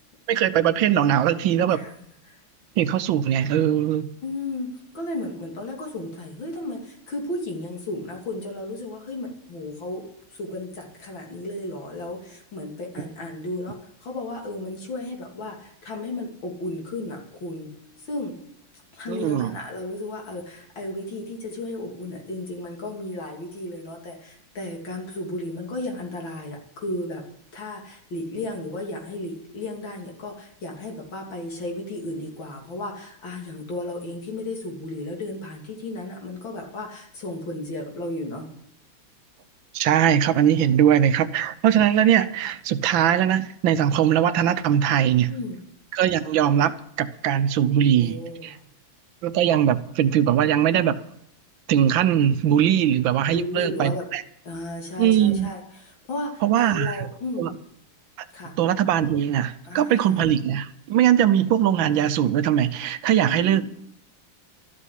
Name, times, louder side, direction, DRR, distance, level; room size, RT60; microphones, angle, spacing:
voice 1, 0.3-1.8 2.8-4.1 19.1-19.5 39.7-45.3 45.9-48.2 48.4-48.5 49.2-51.0 51.7-54.2 55.0-55.5 56.4-57.0 57.4-57.5 58.6-63.6, right 10 dB, 80° right, 13 dB, 1.5 m, -20 dB
voice 2, 1.7-2.4 4.2-10.0 10.3-17.8 18.0-18.3 18.9-27.3 27.5-38.5 45.3-45.6 48.0-48.6 52.7-52.8 53.3-54.1 54.5-57.6 58.3-58.6 59.7-60.2 63.2-63.6, left 2 dB, 80° left, 1 dB, 3.6 m, -34 dB
13.5 x 7.7 x 9.9 m, 0.71 s
omnidirectional pair, 2.1 m